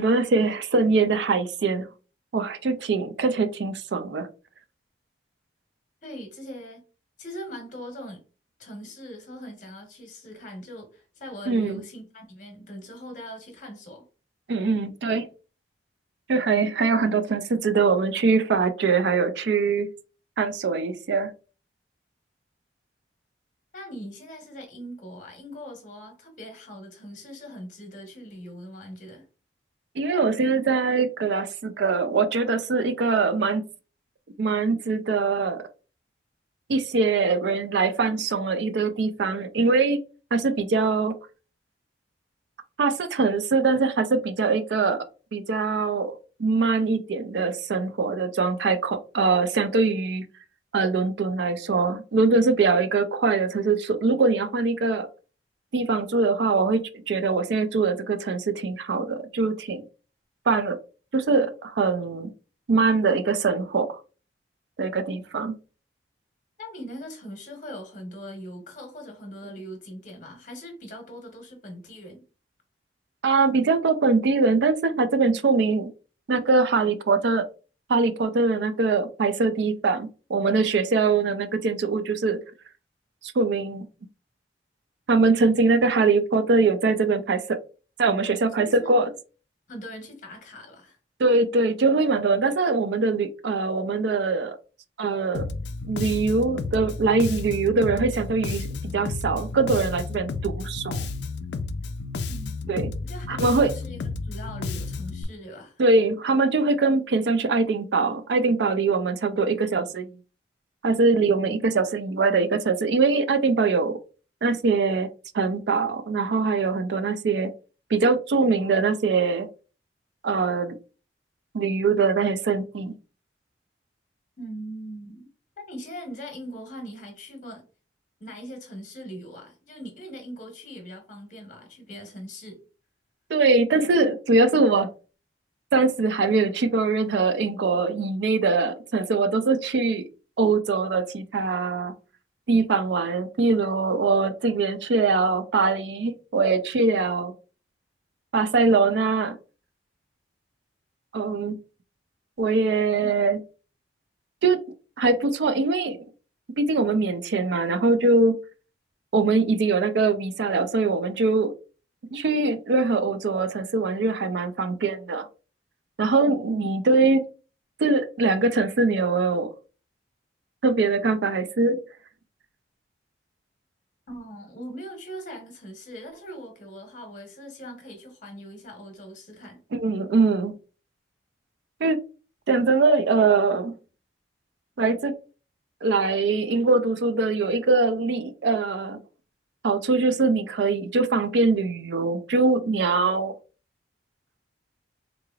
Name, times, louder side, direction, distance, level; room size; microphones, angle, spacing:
voice 1, 0.0-1.9 2.3-4.3 11.5-11.8 14.5-15.3 16.3-19.9 20.4-21.3 30.0-33.6 34.4-35.6 36.7-40.0 40.3-41.1 42.8-45.0 45.3-50.2 50.7-55.1 55.7-59.8 60.5-60.8 61.1-62.3 62.7-64.0 64.8-65.5 73.2-75.9 76.3-77.4 77.9-82.4 83.4-83.9 85.1-87.6 88.0-89.1 91.2-94.6 95.0-95.5 95.8-98.7 98.9-101.0 102.7-102.9 103.3-103.7 105.8-110.1 110.8-114.0 114.4-115.1 115.3-117.5 117.9-119.5 120.2-120.7 121.5-123.0 133.3-134.9 135.7-140.0 140.4-141.9 142.5-147.3 148.3-149.4 151.1-151.6 152.4-153.4 154.4-154.6 155.0-156.0 156.6-158.4 159.1-161.5 162.1-165.3 166.0-167.2 167.8-169.5 170.6-171.8 179.7-180.5 181.8-182.0 182.5-183.7 184.8-185.2 185.8-189.0 189.6-193.3, right 4 dB, 75° right, 0.4 m, -22 dB
voice 2, 6.0-6.8 7.2-8.2 8.6-14.0 23.7-29.2 66.6-72.2 88.6-88.9 89.7-91.0 102.3-105.8 124.4-125.3 125.6-127.6 128.2-132.6 153.0-153.3 174.1-179.6, equal, 45° left, 1.2 m, -41 dB
Bass guitar, 95.3-105.2, left 3 dB, 70° left, 0.3 m, -32 dB
3.8 x 3.1 x 2.3 m
head